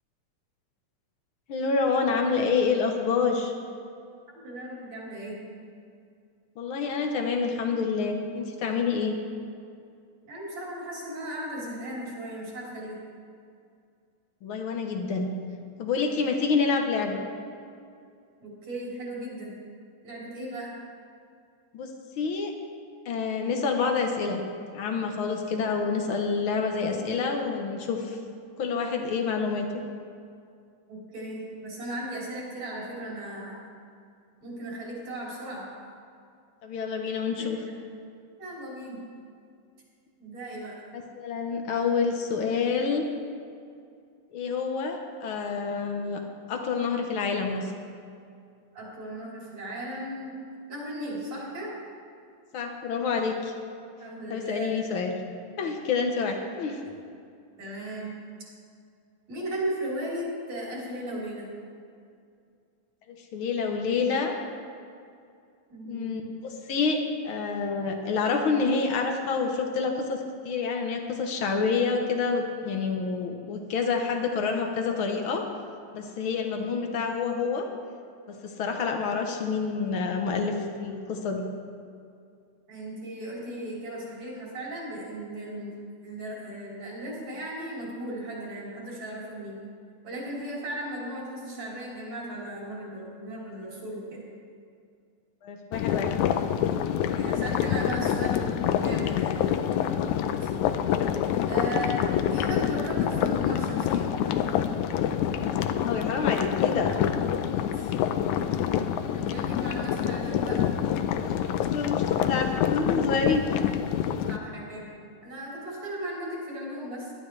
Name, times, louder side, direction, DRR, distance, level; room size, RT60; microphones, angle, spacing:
voice 1, 1.5-3.5 6.6-9.2 14.4-15.3 15.8-17.2 21.7-21.9 22.2-22.5 23.0-24.4 24.7-28.2 28.6-29.7 36.6-37.6 41.2-43.0 44.3-46.2 46.5-47.7 52.5-53.5 54.3-55.1 55.6-56.8 63.3-64.4 65.8-67.0 67.2-70.2 70.4-75.4 75.9-77.7 78.3-81.5 95.4-96.1 101.4-101.7 105.4-107.0 111.2-111.4 111.7-113.4, left 5 dB, 65° left, 3 dB, 1.3 m, -28 dB
voice 2, 4.3-5.4 10.2-13.0 18.4-19.5 20.0-20.7 30.9-33.6 34.4-35.6 37.4-37.5 38.4-39.0 40.2-40.8 48.7-50.4 50.7-51.7 54.0-54.7 56.8-56.9 57.6-58.1 59.3-61.5 65.7-66.1 82.7-85.7 86.0-89.6 90.0-94.0 97.1-100.5 101.5-104.1 107.7-107.9 109.1-110.7 114.3-114.9 115.2-117.1, right 1 dB, 55° right, -6 dB, 5.1 m, -36 dB
sound 1, 95.7-114.4, left 9 dB, 80° left, 1.9 m, -26 dB
19.5 x 12.0 x 3.3 m, 2.4 s
omnidirectional pair, 3.6 m